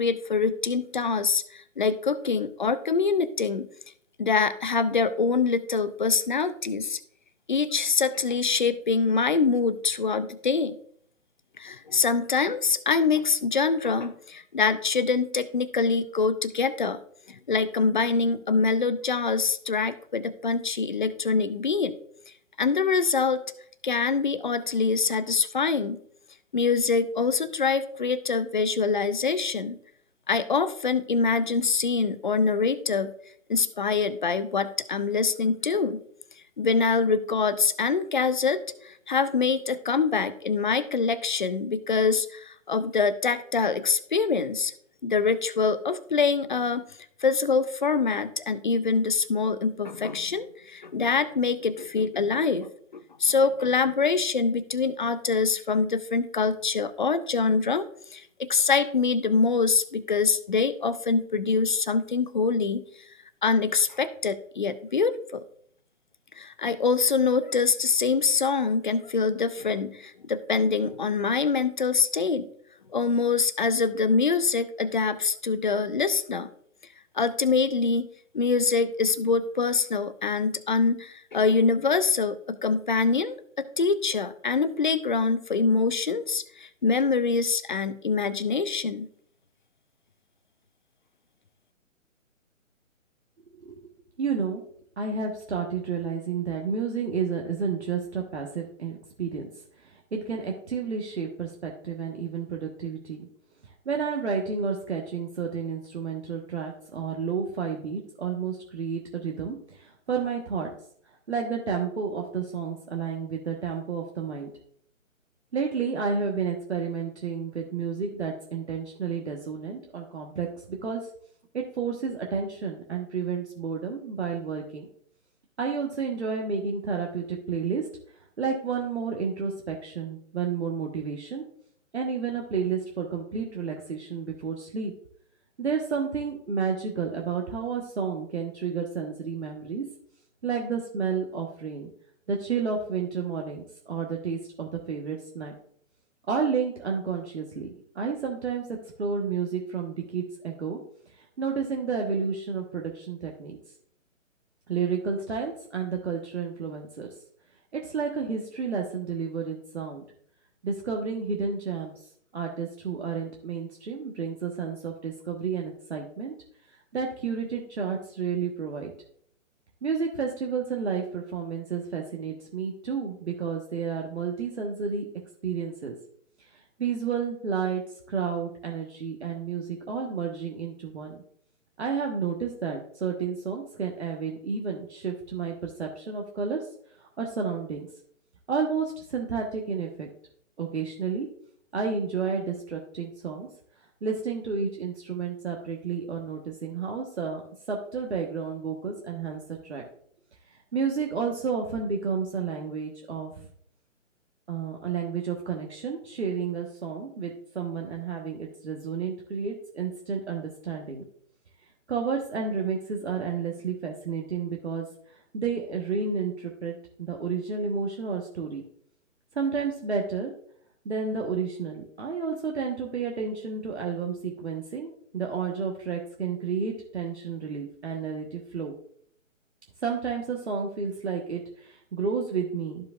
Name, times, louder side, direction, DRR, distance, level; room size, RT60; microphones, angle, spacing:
voice 1, 0.0-3.7 4.2-7.0 7.5-10.8 11.6-17.0 17.3-21.9 22.6-23.4 23.8-26.0 26.5-29.8 30.3-33.1 33.5-36.0 36.6-44.7 45.0-46.8 47.2-52.7 53.2-57.8 58.1-62.8 63.4-65.4 66.4-72.5 72.9-76.5 77.1-78.1 78.3-89.1, left 5 dB, 40° left, 15 dB, 0.5 m, -25 dB
voice 2, 93.5-93.8 94.2-94.6 95.0-99.5 99.8-103.3 103.8-110.7 111.3-114.5 115.5-121.1 121.5-124.9 125.6-127.9 128.4-131.4 131.9-134.9 135.6-139.8 140.4-141.9 142.3-145.5 146.3-148.6 149.0-150.8 151.2-153.6 154.7-157.1 157.7-160.0 160.6-162.0 162.3-166.3 166.9-168.9 169.8-175.1 175.4-175.9 176.5-177.8 178.1-181.2 181.8-186.7 187.0-187.9 188.5-190.1 190.6-191.3 191.7-193.5 194.0-197.4 197.7-199.8 200.7-203.5 204.5-211.0 211.9-214.9 215.3-218.6 219.3-220.3 220.8-228.7 229.8-232.9, right 6 dB, 55° right, 0 dB, 1.3 m, -31 dB
13.5 x 5.0 x 2.4 m, 0.64 s
figure-of-eight pair, 140°, 39 cm